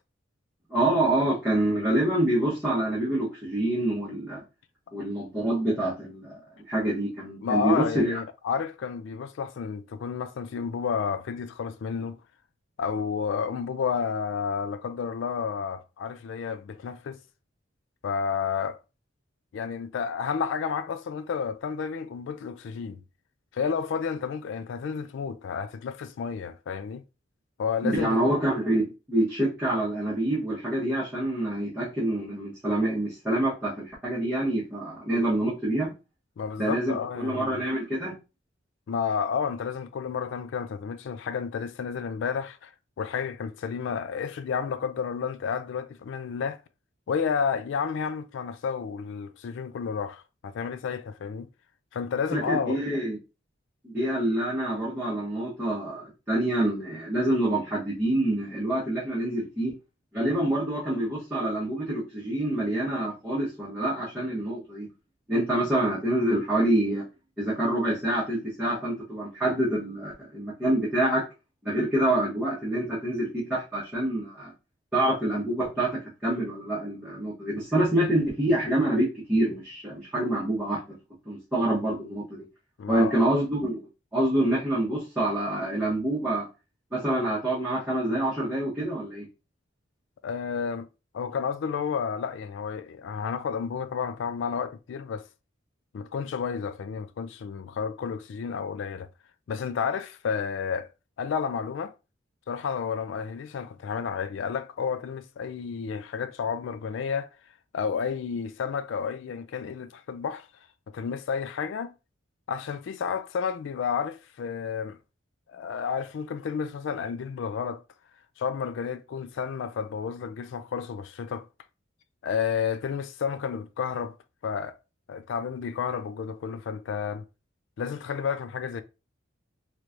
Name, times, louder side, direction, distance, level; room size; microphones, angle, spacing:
voice 1, 0.7-4.4 4.9-6.4 6.7-8.2 28.0-35.9 36.6-38.1 52.3-53.2 53.8-59.7 60.1-64.9 65.3-67.0 67.4-71.2 71.6-74.5 74.9-80.8 81.3-82.5 82.9-83.8 84.1-86.5 86.9-89.2, right 1 dB, 10° right, 0.9 m, -26 dB
voice 2, 7.4-12.2 12.8-17.2 18.0-18.8 19.5-23.0 23.5-27.0 27.6-28.2 36.4-37.6 38.9-42.7 43.0-46.6 47.1-51.5 51.9-52.8 82.8-83.2 90.2-90.9 91.1-95.3 95.9-99.1 99.5-100.9 101.2-101.9 102.5-107.3 107.7-110.5 110.9-111.9 112.5-115.0 115.5-117.8 118.4-121.5 122.2-124.1 124.4-124.7 125.1-127.2 127.8-128.8, left 6 dB, 65° left, 0.3 m, -31 dB
3.3 x 3.0 x 2.5 m
head